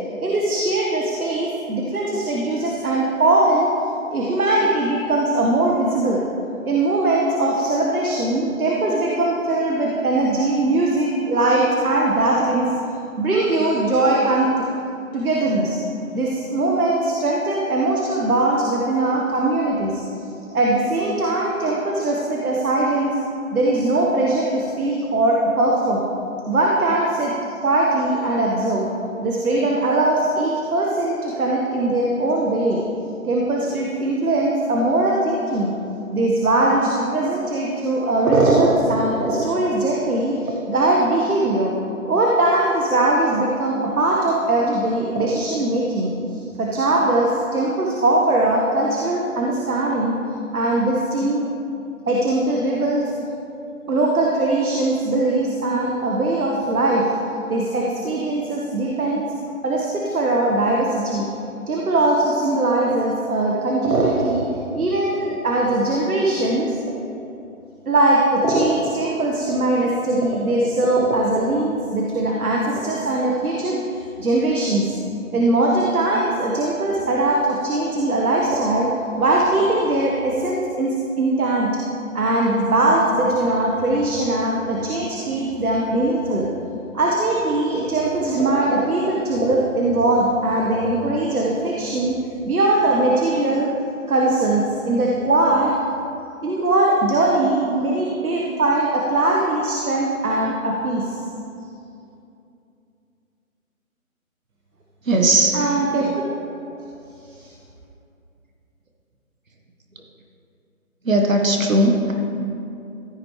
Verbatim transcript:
In this shared space, differences reduces and all humanity becomes a more visible. In moments of celebration, temples become filled with energy, music, lights and gatherings bring you joy and togetherness. This moment strengthens emotional bonds within our communities. At the same time, temples respect a silence. There is no pressure to speak or perform. One can sit quietly and observe. This freedom allows each person to connect in their own way. Temples influence a moral thinking. These values represented through rituals and stories gently guide behavior. Over time, these values become a part of everyday decision making. For travelers, temples offer a cultural understanding and visiting a temple reveals local traditions, beliefs and a way of life. These experiences deepens a respect for our diversity. Temple also symbolizes uh, continuity even as the generations like the change temples remain steady. They serve as a links between our ancestors and the future generations. In modern times, the temples adapt to changing a lifestyle while keeping their essence intact, and the balance between our tradition and the change keeps them meaningful. Ultimately, temples remind the people to live involved and they encourage a reflection beyond the material concerns. In the quiet, inward journey, many people find a clarity, strength, and a peace. Yes. And Yeah, that's true.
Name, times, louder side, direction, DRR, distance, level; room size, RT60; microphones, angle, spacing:
voice 1, 0.2-3.7 4.1-6.2 6.6-12.7 13.2-14.7 15.1-15.8 16.1-20.0 20.5-23.1 23.5-26.0 26.5-27.3 27.6-28.9 29.2-32.8 33.2-35.7 36.1-41.8 42.0-50.2 50.5-51.4 52.1-53.1 53.9-57.1 57.5-59.2 59.6-61.3 61.7-66.8 67.9-74.9 75.3-78.9 79.2-81.8 82.1-86.5 86.9-92.1 92.4-93.7 94.1-95.7 96.4-101.2 105.5-106.3 107.3-107.5, right 2 dB, 85° right, -2 dB, 1.5 m, -20 dB
voice 2, 105.1-105.6 111.0-112.1, right 1 dB, 65° right, 2 dB, 1.3 m, -17 dB
15.0 x 9.4 x 3.2 m, 2.7 s
hypercardioid pair, 180°, 42 cm